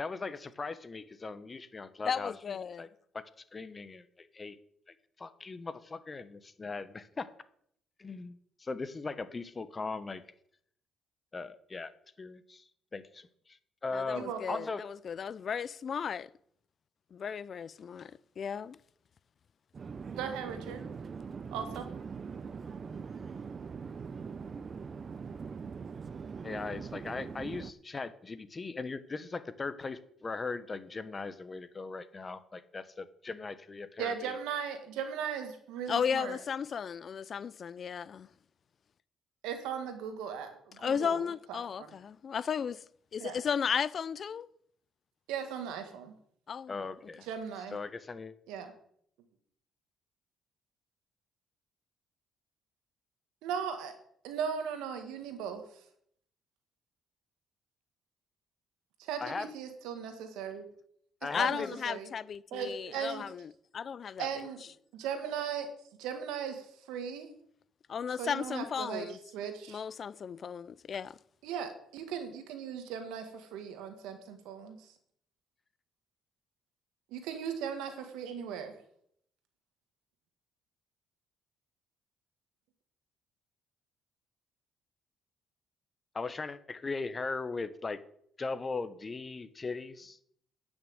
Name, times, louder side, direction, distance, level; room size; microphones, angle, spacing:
voice 1, 0.0-2.9 3.1-3.2 3.5-4.6 4.9-7.3 8.0-10.2 11.3-11.9 12.2-13.6 13.8-14.8 26.4-34.4 46.7-47.2 47.7-48.3 59.2-59.5 61.2-61.7 86.1-88.0 88.4-90.2, left 4 dB, 30° left, 1.0 m, -39 dB
voice 2, 2.1-2.9 13.9-16.3 17.1-18.8 35.9-38.3 40.8-42.8 43.1-44.5 46.5-46.8 61.3-64.5 67.9-69.2 69.7-71.2, left 7 dB, 50° left, 0.4 m, -35 dB
voice 3, 14.1-14.6 20.1-20.8 21.5-21.9 34.0-36.4 39.4-41.2 41.5-41.9 43.2-43.4 45.3-46.1 47.3-47.8 48.5-48.7 53.4-53.9 54.2-55.6 59.0-60.7 61.4-62.1 62.5-63.2 64.2-64.6 64.9-65.7 66.0-67.3 68.2-69.1 69.3-69.8 71.4-74.9 77.1-78.7, right 7 dB, 85° right, 1.8 m, -38 dB
Conversation / Chatter / Fixed-wing aircraft airplane, 19.7-27.7, right 5 dB, 45° right, 0.7 m, -42 dB
10.5 x 6.3 x 7.9 m
supercardioid pair, 70°, 0 cm